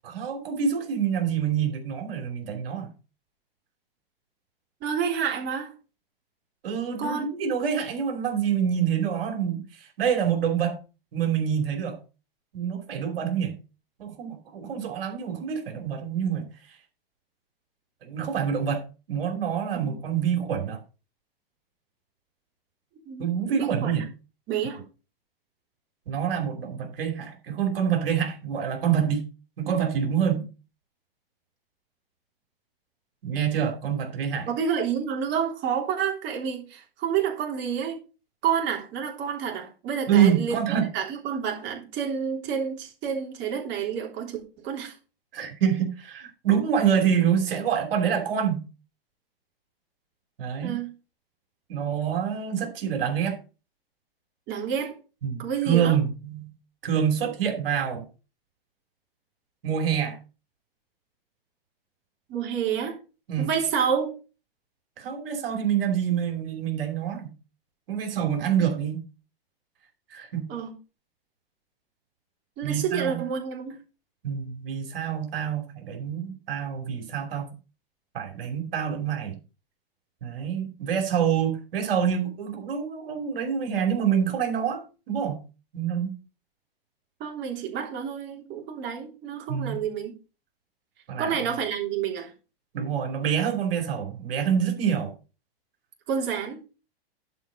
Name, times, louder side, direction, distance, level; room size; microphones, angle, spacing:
voice 1, 0.0-2.9 6.6-10.8 11.1-12.0 12.5-13.6 14.0-16.5 18.0-18.8 19.1-20.8 23.2-24.1 26.1-29.2 29.6-30.4 33.2-34.5 40.1-40.8 45.3-48.6 50.4-50.8 51.7-53.4 55.2-56.5 56.8-58.0 59.6-60.2 63.3-63.5 65.0-67.3 67.9-69.0 70.1-70.5 72.6-73.2 74.2-77.5 78.1-79.3 80.2-85.4 85.7-86.1 89.5-89.8 91.1-91.4 92.7-95.1, right 8 dB, 70° right, 3.0 m, -26 dB
voice 2, 4.8-5.7 7.0-7.3 19.7-19.9 23.1-23.9 24.5-24.8 30.3-30.4 34.5-38.0 38.4-40.6 40.9-44.9 50.6-50.9 54.5-54.9 55.4-56.0 62.3-63.0 63.4-64.1 70.5-70.7 72.6-73.8 87.2-90.1 91.2-92.3 96.1-96.6, right 7 dB, 40° right, 3.3 m, -29 dB
11.0 x 5.1 x 5.0 m
hypercardioid pair, 115°, 30 cm